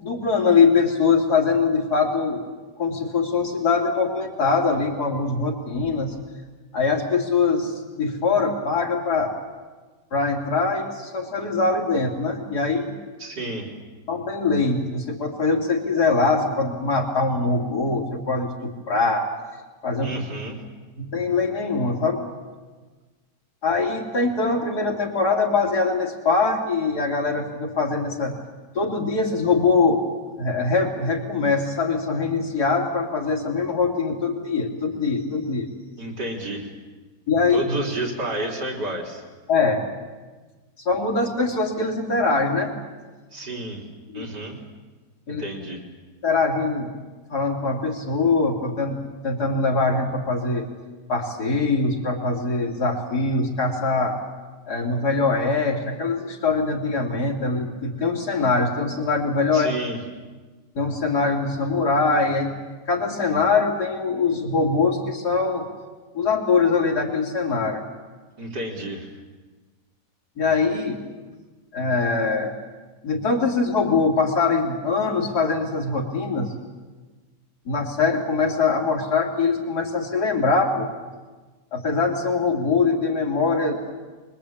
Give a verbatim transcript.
duplando ali pessoas, fazendo de fato como se fosse uma cidade movimentada ali, com algumas rotinas. Aí as pessoas de fora pagam para entrar e se socializar ali dentro, né? E aí Sim. não tem lei. Você pode fazer o que você quiser lá, você pode matar um robô, você pode estuprar, fazer uhum. Não tem lei nenhuma, sabe? Aí, então, a primeira temporada é baseada nesse parque e a galera fica fazendo essa... Todo dia esses robôs re, recomeçam, sabe? Eles são reiniciados para fazer essa mesma rotina todo dia, todo dia, todo dia. Entendi. E aí, todos os dias para eles são iguais. É. Só muda as pessoas que eles interagem, né? Sim. Uhum. Entendi. Interagindo, falando com a pessoa, tentando, tentando levar a gente para fazer... passeios, para fazer desafios, caçar é, no Velho Oeste, aquelas histórias de antigamente, que tem uns cenários, tem um cenário do Velho Oeste, Sim. tem um cenário do Samurai, aí cada cenário tem os robôs que são os atores ali daquele cenário. Entendi. E aí, é, de tanto esses robôs passarem anos fazendo essas rotinas, na série começa a mostrar que eles começam a se lembrar, pô. Apesar de ser um robô e ter memória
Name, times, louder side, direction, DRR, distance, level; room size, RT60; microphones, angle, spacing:
voice 1, 0.0-2.4 2.8-6.1 6.7-9.3 10.1-12.9 14.1-19.3 19.8-20.2 21.0-22.3 23.6-28.3 28.8-30.0 30.4-35.7 37.3-37.6 39.5-39.9 40.8-42.8 44.1-44.3 45.3-45.4 46.2-46.9 47.3-50.7 51.1-54.2 54.7-59.7 60.8-62.6 62.9-65.7 66.1-67.8 70.4-71.0 71.7-72.6 73.0-76.5 77.7-80.9 81.7-83.9, left 4 dB, 70° left, 1 dB, 3.5 m, -22 dB
voice 2, 13.2-13.7 20.0-20.6 36.0-36.7 37.5-39.2 43.3-43.8 44.1-44.6 45.3-45.8 59.5-60.0 68.4-69.1, right 1 dB, 85° right, 1 dB, 4.4 m, -30 dB
24.0 x 22.5 x 8.7 m, 1.3 s
omnidirectional pair, 1.8 m